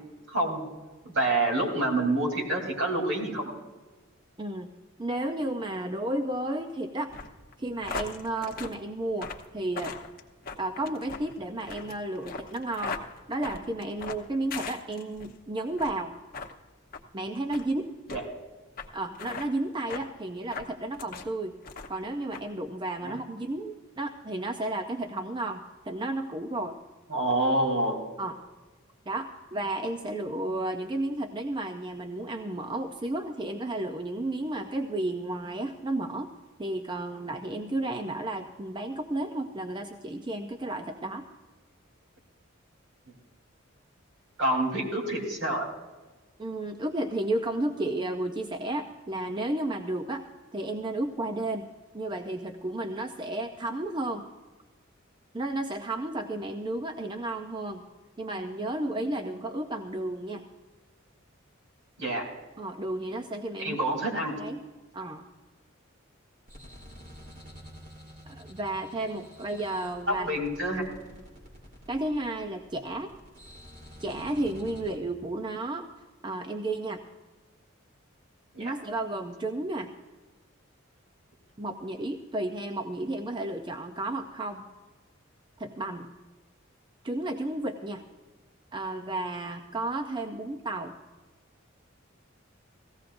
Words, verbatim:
không? Và lúc mà mình mua thịt đó thì có lưu ý gì không? Ừm, nếu như mà đối với thịt á, khi mà em ờ, khi mà em mua thì ờ, có một cái tip để mà em ờ, lựa thịt nó ngon, đó là khi mà em mua cái miếng thịt á, em nhấn vào mà em thấy nó dính, Dạ. ờ, nó nó dính tay á thì nghĩa là cái thịt đó nó còn tươi. Còn nếu như mà em đụng vào mà nó không dính đó thì nó sẽ là cái thịt không ngon, thịt nó nó cũ rồi. Ồ. Ờ, đó, và em sẽ lựa những cái miếng thịt, nếu như mà nhà mình muốn ăn mỡ một xíu á, thì em có thể lựa những miếng mà cái viền ngoài á nó mỡ, thì còn lại thì em cứ ra em bảo là bán cốt lết thôi là người ta sẽ chỉ cho em cái cái loại thịt đó. Còn thịt ướp thịt sao ạ? Ừm, ướp thịt thì như công thức chị à, vừa chia sẻ là nếu như mà được á thì em nên ướp qua đêm, như vậy thì thịt của mình nó sẽ thấm hơn, nó nó sẽ thấm và khi mà em nướng á thì nó ngon hơn, nhưng mà nhớ lưu ý là đừng có ướp bằng đường nha. Dạ. Ờ, đường thì nó sẽ khi mà em Em nướng cũng thích nó ăn. cháy. Ờ. Và thêm một bây giờ và Topping thứ hai. cái thứ hai là chả. Chả thì nguyên liệu của nó ờ, em ghi nha, nó Dạ. sẽ bao gồm trứng nè, mộc nhĩ, tùy theo mộc nhĩ thì em có thể lựa chọn có hoặc không, thịt bằm, trứng là trứng vịt nha. À, và có thêm bún tàu.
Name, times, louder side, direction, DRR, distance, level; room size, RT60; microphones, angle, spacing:
voice 1, 0.3-0.6 1.0-3.5 18.1-18.2 23.0-23.2 27.1-28.0 44.4-45.6 62.0-62.2 63.6-64.3 70.1-70.8 78.5-78.7, right 1 dB, 65° right, -1 dB, 3.6 m, -27 dB
voice 2, 5.0-7.1 7.6-9.9 10.6-13.0 13.3-16.1 17.1-17.9 18.9-21.6 21.9-26.8 28.2-28.4 29.1-36.3 36.6-41.3 46.4-50.3 50.5-51.7 51.9-54.3 55.3-57.8 58.2-60.4 62.6-63.8 64.4-64.6 64.9-65.3 68.3-70.3 71.9-73.1 74.0-75.9 76.2-77.0 78.6-79.9 81.6-84.6 85.6-86.1 87.0-88.0 88.7-90.9, right 1 dB, 25° right, 5 dB, 0.5 m, -32 dB
sound 1, 7.1-15.3 15.7-16.0 16.3-16.5 16.9-17.1 17.5-17.7 18.1-18.2 18.8-18.9 19.1-19.5 19.9-20.1 20.5-21.3 21.6-22.0 22.3-22.4, left 4 dB, 45° left, 1.0 m, -39 dB
sound 2, 66.5-75.0, equal, 45° right, 3.4 m, -49 dB
18.0 x 15.5 x 2.6 m, 1.2 s
head